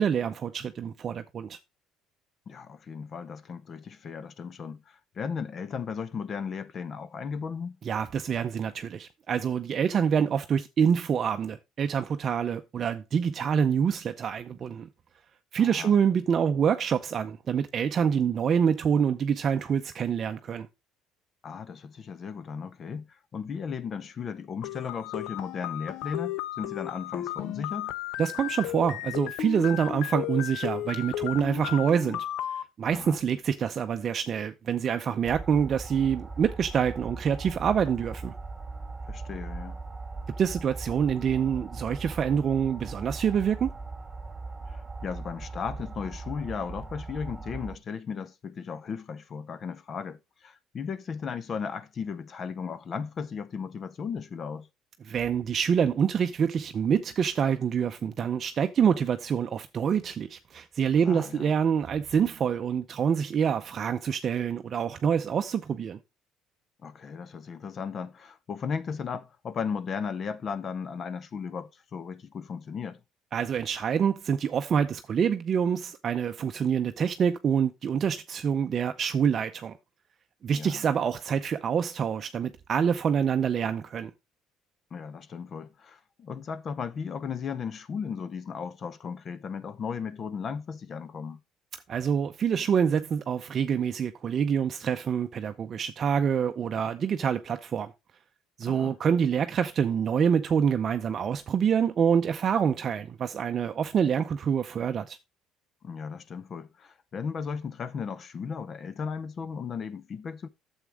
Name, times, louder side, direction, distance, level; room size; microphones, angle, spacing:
voice 1, 0.0-1.6 7.8-14.9 15.5-20.7 28.2-32.2 32.8-38.3 40.4-43.7 55.1-66.0 73.3-79.8 80.4-84.1 91.9-97.9 98.6-105.2, right 7 dB, 40° right, 0.6 m, -26 dB
voice 2, 2.5-7.8 15.6-15.9 21.4-27.9 32.9-33.2 39.0-39.8 44.7-54.7 61.0-61.5 66.8-73.0 80.5-80.8 84.9-91.4 98.6-99.0 105.8-110.5, left 6 dB, 40° left, 0.7 m, -36 dB
sound 1, 24.6-32.6, left 14 dB, 80° left, 0.5 m, -34 dB
sound 2, 35.2-47.8, right 3 dB, 15° right, 0.9 m, -39 dB
9.1 x 7.2 x 3.6 m
cardioid pair, 125°, 0 cm